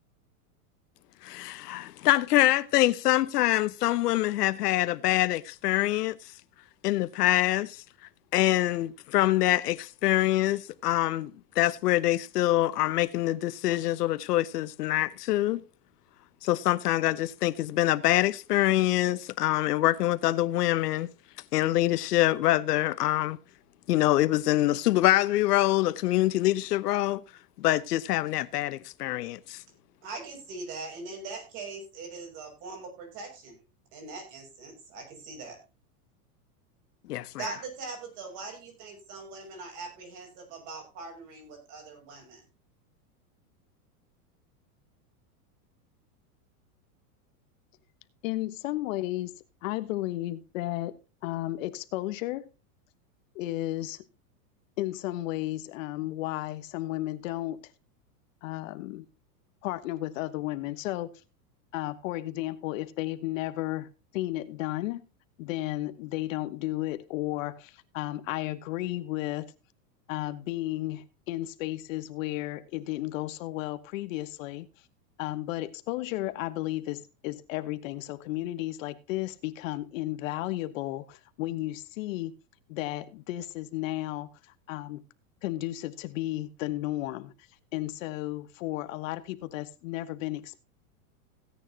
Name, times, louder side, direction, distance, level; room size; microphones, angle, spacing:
voice 1, 1.2-6.2 6.8-7.8 8.3-15.6 16.4-21.1 21.5-23.4 23.9-27.2 27.6-29.6 37.1-37.3, left 15 dB, 80° left, 1.0 m, -25 dB
voice 2, 30.0-33.5 33.9-35.6 37.4-42.4, right 3 dB, 40° right, 6.5 m, -41 dB
voice 3, 48.2-49.3 49.6-51.0 51.2-52.5 53.3-54.0 54.8-57.6 58.4-59.1 59.6-61.1 61.7-63.9 64.1-65.0 65.4-69.5 70.1-74.7 75.2-82.4 82.7-84.3 84.7-85.0 85.4-87.3 87.7-90.6, left 16 dB, 55° left, 1.4 m, -33 dB
16.5 x 9.6 x 2.9 m
supercardioid pair, 150°, 46 cm